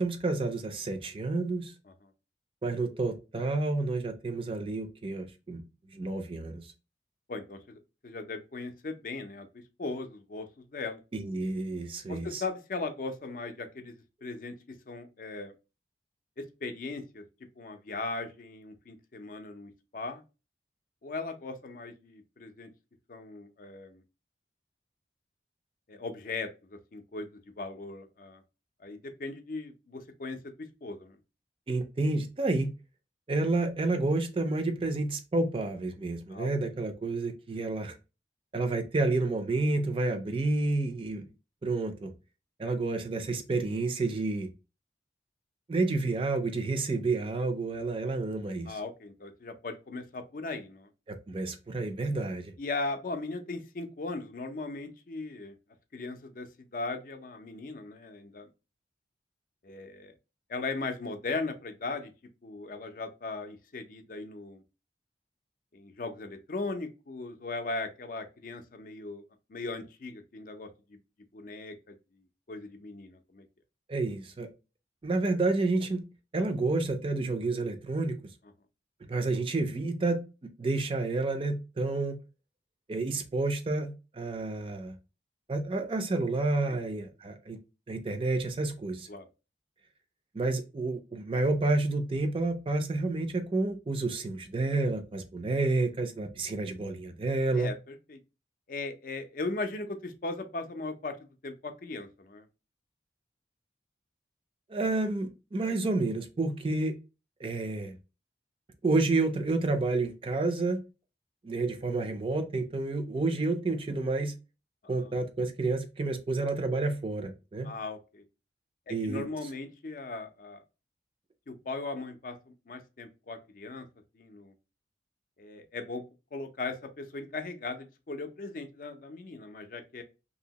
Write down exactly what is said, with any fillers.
Somos casados há sete anos, Aham. mas no total nós já temos ali o quê? Eu acho que uns nove anos. Pô, então você você já deve conhecer bem, né, a tua esposa, os gostos dela. Isso, Você isso. sabe se ela gosta mais de aqueles presentes que são, eh, experiências, tipo uma viagem, um fim de semana num spa, ou ela gosta mais de presentes que são, eh eh, objetos, assim, coisas de valor? Ah, aí depende de você conhecer a tua esposa, né. Entende? Tá aí. Ela ela gosta mais de presentes palpáveis mesmo, Ah, né, ok. daquela coisa que ela ela vai ter ali no momento, vai abrir e pronto. Ela gosta dessa experiência de né, de ver algo, de receber algo, ela ela ama Ah, isso. ok, então você já pode começar por aí, não é. Já começa por aí, verdade. E a bom, a menina tem cinco anos, normalmente as crianças dessa idade, ela a menina, né, ainda eh, ela é mais moderna para a idade, tipo, ela já está inserida aí no em jogos eletrônicos, ou ela é aquela criança meio meio antiga que ainda gosta de de boneca, de coisa de menina, como é que é? É isso, é. Na verdade a gente ela gosta até dos joguinhos eletrônicos, Aham. mas a gente evita deixar ela, né, tão, eh, exposta a a a a celular e a a in a internet, essas coisas. Claro. Mas o o maior parte do tempo ela passa realmente é com os ursinhos dela, com as bonecas, na piscina de bolinha É, dela. perfeito. Eh eh, eu imagino que a tua esposa passa a maior parte do tempo com a criança, não é? Hã, mais ou menos, porque, eh, hoje eu tra eu trabalho em casa, né, de forma remota, então eu hoje eu tenho tido mais Ah. contato com as crianças, porque minha esposa ela trabalha fora, né. Ah, ok. É que Isso. normalmente a a se o pai ou a mãe passam mais tempo com a criança, assim, no é é bom colocar essa pessoa encarregada de escolher o presente da da menina, mas já que é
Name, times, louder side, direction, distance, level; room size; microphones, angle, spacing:
voice 1, 0.0-1.7 2.6-5.6 5.9-6.7 11.1-12.4 31.7-32.7 33.3-38.0 38.5-41.3 41.6-42.1 42.6-44.5 45.7-48.8 51.1-52.5 73.9-74.5 75.0-76.0 76.3-78.2 79.1-82.2 82.9-85.0 85.5-87.6 87.9-89.1 90.3-97.7 104.7-107.0 107.4-108.0 108.8-110.8 111.4-114.3 114.9-117.7 118.9-119.3, right 3 dB, 30° right, 0.4 m, -30 dB
voice 2, 7.3-11.0 12.1-14.5 14.9-15.5 16.4-17.2 17.6-20.2 21.0-22.7 23.1-24.0 25.9-28.4 28.8-30.5 30.8-31.2 36.3-36.5 48.7-50.9 52.6-55.6 55.9-58.5 59.6-60.1 60.5-62.1 62.4-64.6 65.7-69.2 69.5-70.7 71.3-71.8 72.1-72.2 72.5-73.5 86.7-86.8 89.1-89.3 97.6-98.2 98.7-102.5 114.8-115.1 117.6-118.2 118.9-120.6 121.5-122.4 122.7-123.9 124.1-124.5 125.4-126.0 126.3-130.0, left 3 dB, 50° left, 0.5 m, -38 dB
2.8 x 2.7 x 2.8 m
head